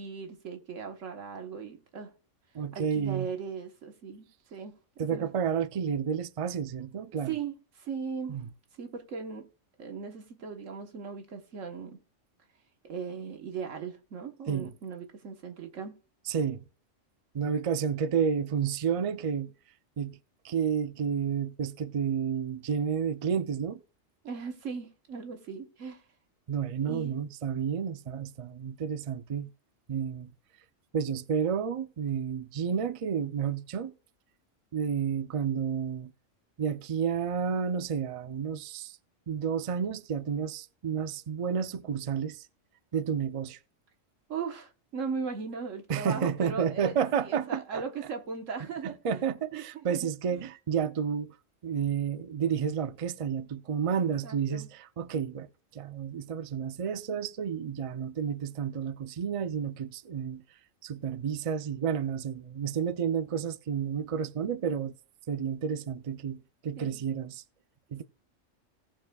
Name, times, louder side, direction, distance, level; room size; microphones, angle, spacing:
voice 1, 0.0-2.1 2.7-5.3 7.3-8.4 8.8-9.5 9.8-12.0 12.8-15.9 24.2-26.0 26.8-27.1 44.3-49.2 49.5-50.4 54.2-54.7 66.8-67.1, right 5 dB, 75° right, 1.6 m, -38 dB
voice 2, 2.5-3.3 5.0-7.3 8.3-8.4 14.5-14.7 16.3-16.6 17.3-19.5 20.0-20.2 20.4-23.8 26.5-29.5 29.9-30.3 30.9-33.9 34.7-36.1 36.6-39.0 39.3-42.5 42.9-43.6 45.9-47.8 48.8-51.3 51.6-60.4 60.8-64.9 65.3-67.4 67.9-68.0, right 7 dB, 55° right, 0.3 m, -31 dB
18.0 x 6.7 x 2.3 m
omnidirectional pair, 1.3 m